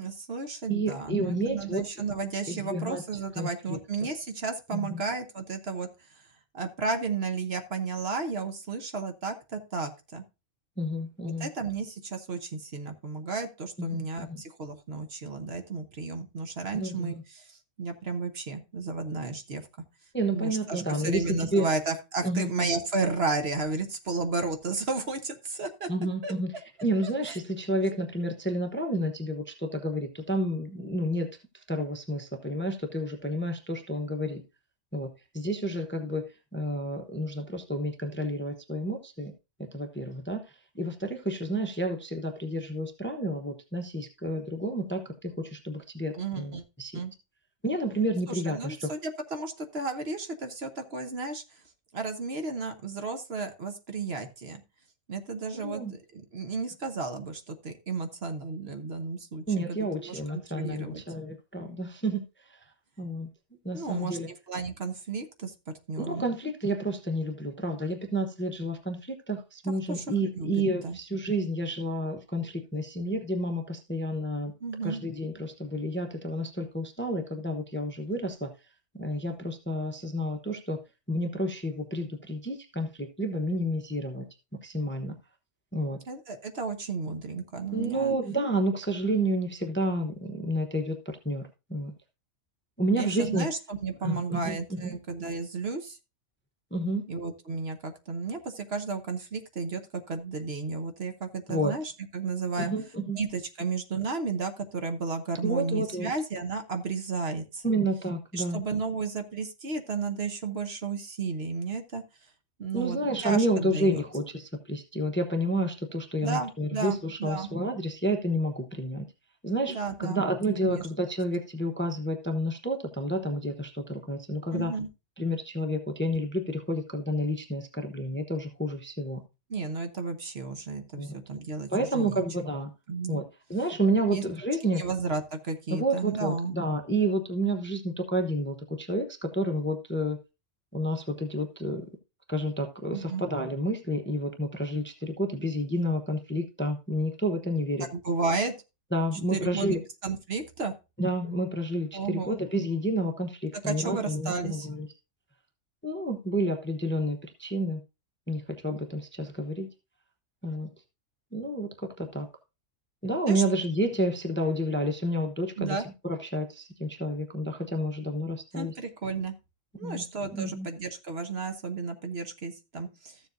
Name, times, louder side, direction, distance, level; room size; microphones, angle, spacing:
voice 1, 0.0-5.9 6.5-10.2 11.4-19.6 20.3-25.9 26.2-26.3 27.0-27.4 46.1-46.6 46.9-47.1 48.3-51.4 51.9-54.6 55.1-59.4 59.7-61.0 63.7-65.5 65.9-66.2 69.9-70.0 70.3-71.0 74.6-75.0 86.1-88.2 92.9-96.0 97.1-102.7 103.2-107.7 108.3-112.0 112.6-114.0 116.2-117.5 119.7-120.3 120.6-120.9 124.5-124.9 129.5-132.2 132.9-133.2 134.1-134.2 134.8-136.6 142.9-143.2 147.9-148.5 149.3-149.8 150.0-150.7 151.9-152.4 153.6-154.7 163.3-163.4 165.6-165.9 168.5-169.4 169.8-173.2, right 4 dB, 50° right, 1.2 m, -33 dB
voice 2, 0.7-1.8 2.5-3.0 3.4-3.8 4.7-5.0 10.8-11.5 13.8-14.4 16.7-17.2 20.1-21.7 22.2-22.5 25.9-26.5 26.8-34.4 34.9-36.2 36.5-39.3 39.6-40.4 40.7-47.0 47.6-48.9 55.5-55.9 59.5-62.2 63.0-63.3 63.6-64.3 66.0-74.5 74.8-78.5 79.0-80.8 81.1-84.2 84.6-85.2 85.7-86.0 87.7-91.9 92.8-93.5 94.0-95.0 96.7-97.0 101.5-101.7 102.6-103.2 105.4-106.1 107.6-108.6 112.7-119.0 119.4-119.8 120.0-124.7 125.2-129.2 131.0-131.1 131.7-132.7 133.1-134.8 135.7-140.2 140.7-141.8 142.3-147.9 148.9-149.8 151.0-154.9 155.8-157.8 158.3-159.7 160.4-160.7 161.3-161.7 162.0-162.3 163.0-165.8 166.0-168.7 169.8-170.0 170.3-170.7, right 1 dB, 10° left, 0.8 m, -30 dB
14.0 x 7.2 x 2.6 m
omnidirectional pair, 1.4 m